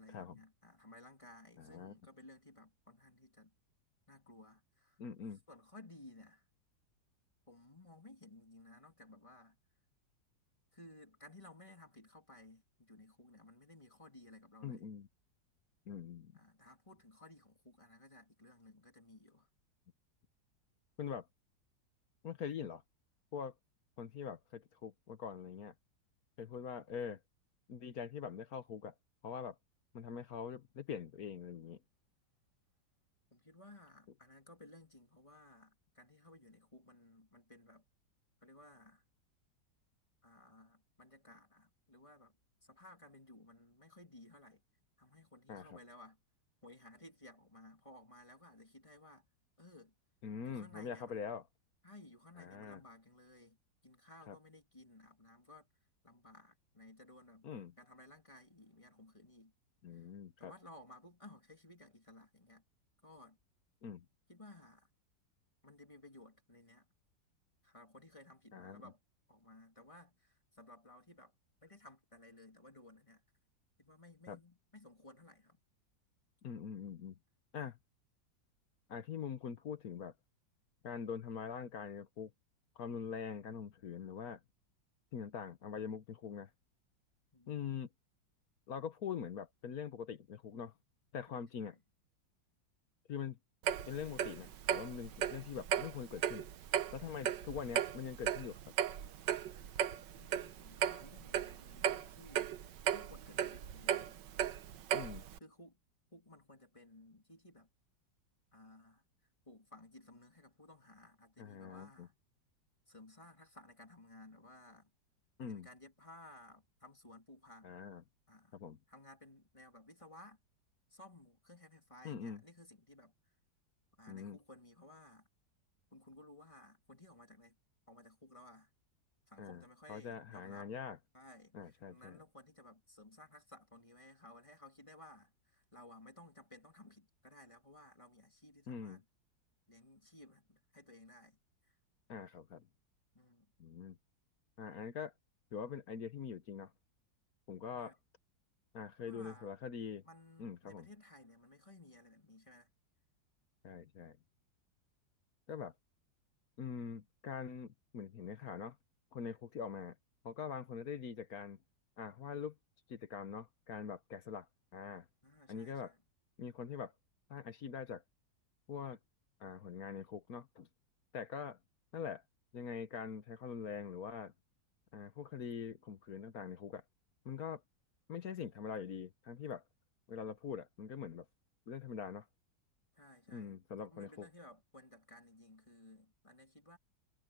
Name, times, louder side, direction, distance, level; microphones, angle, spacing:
voice 1, 0.0-3.5 4.1-5.0 5.5-6.4 7.5-9.6 10.7-14.8 16.3-19.5 33.3-37.8 38.4-39.0 40.2-44.6 45.0-46.2 46.6-49.3 49.6-49.9 50.4-51.3 51.8-53.6 53.8-55.7 56.0-57.5 57.8-59.5 59.9-60.1 60.4-62.6 63.0-63.4 64.3-64.9 65.6-66.9 67.6-69.0 69.3-71.3 71.6-73.2 73.8-75.6 87.3-87.8 91.3-91.8 100.2-102.6 102.9-104.1 105.4-105.8 106.1-107.7 108.5-109.0 109.4-112.1 112.9-114.9 115.4-117.7 118.3-118.6 118.9-120.4 120.9-123.1 124.0-125.3 125.9-127.6 127.9-128.7 129.3-130.7 131.1-139.0 139.7-141.4 141.6-141.7 143.1-143.5 147.7-147.9 149.0-149.5 150.0-152.7 165.2-166.0 182.9-186.8, left 2 dB, 15° left, 3.1 m, -58 dB
voice 2, 1.6-1.9 5.0-5.4 14.6-15.1 15.9-16.3 21.0-21.3 22.2-22.8 23.3-23.5 24.0-25.7 26.4-27.2 27.7-28.9 29.2-29.5 29.9-31.8 45.5-45.8 50.2-51.4 52.4-52.8 54.3-54.4 57.4-57.7 59.8-60.5 63.8-64.0 68.5-68.8 74.3-74.4 76.4-77.2 77.5-77.8 78.9-80.1 80.8-82.3 82.8-84.4 85.1-86.5 87.5-87.9 88.7-90.7 91.1-91.8 93.1-93.4 93.9-96.5 96.9-98.6 104.9-105.2 111.4-112.1 115.4-115.7 117.6-118.0 118.5-118.8 122.0-122.4 124.1-124.4 129.4-129.6 129.9-131.0 131.5-132.2 138.7-139.0 142.1-142.7 143.6-144.0 144.6-145.1 145.5-146.7 147.5-148.0 148.7-150.0 150.4-150.9 153.6-154.2 155.5-155.7 156.6-158.8 159.1-160.0 160.2-161.6 162.0-162.5 162.9-164.5 164.7-165.1 165.5-165.9 166.4-166.9 167.3-168.0 168.7-169.0 169.4-170.7 171.1-171.6 171.9-172.2 172.5-174.3 174.9-176.8 177.2-177.6 178.1-179.6 180.1-181.3 181.7-182.3 183.3-184.3, left 7 dB, 55° left, 1.4 m, -44 dB
Clock, 93.7-105.4, right 10 dB, 70° right, 1.6 m, -36 dB
omnidirectional pair, 2.0 m